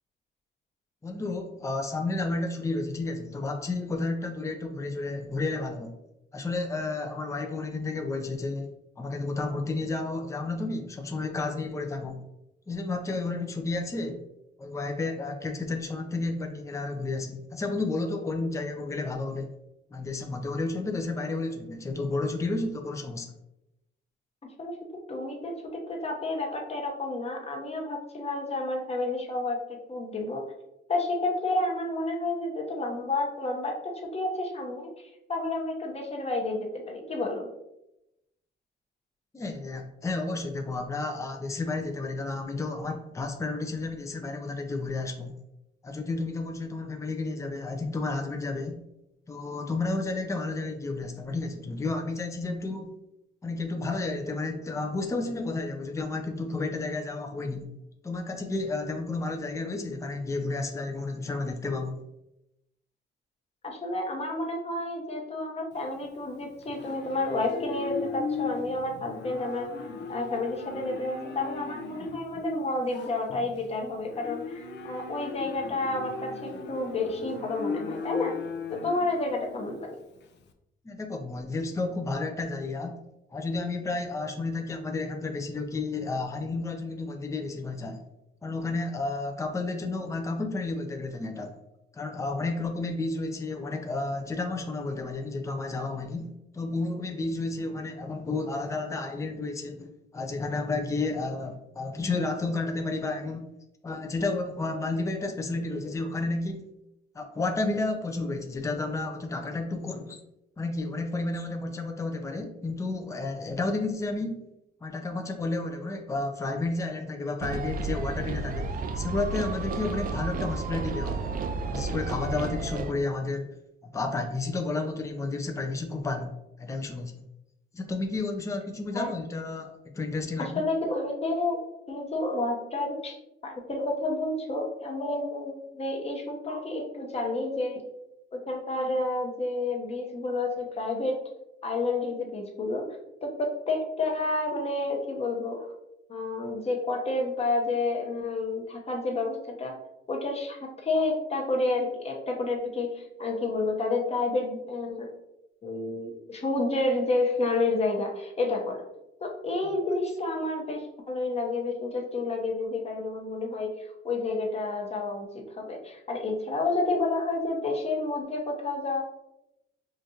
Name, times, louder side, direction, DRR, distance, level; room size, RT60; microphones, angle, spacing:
voice 1, 1.0-6.0 6.3-8.7 9.0-12.2 12.7-14.2 14.6-19.5 19.9-23.3 39.3-45.3 45.8-48.8 49.3-53.0 53.4-57.7 58.0-62.0 80.8-83.0 83.3-88.0 88.4-91.5 91.9-103.5 103.8-106.7 107.1-110.2 110.6-114.4 114.8-121.4 121.7-123.5 123.9-127.1 127.7-130.6, left 3 dB, 15° left, 3 dB, 0.5 m, -31 dB
voice 2, 24.6-29.6 29.9-30.4 30.9-37.5 63.6-69.7 70.1-78.3 78.7-80.0 128.9-129.1 130.6-131.6 131.9-133.2 133.4-137.8 138.3-141.2 141.6-142.9 143.2-145.7 146.1-149.8 150.1-155.1 155.6-158.8 159.2-169.0, left 2 dB, 30° left, 1 dB, 0.9 m, -30 dB
Livestock farm animals working animals, 65.7-80.5, left 5 dB, 60° left, 0.6 m, -38 dB
sound 1, 117.4-122.9, right 3 dB, 45° right, 0.4 m, -32 dB
5.0 x 2.6 x 2.8 m, 0.88 s
cardioid pair, 90°, 20 cm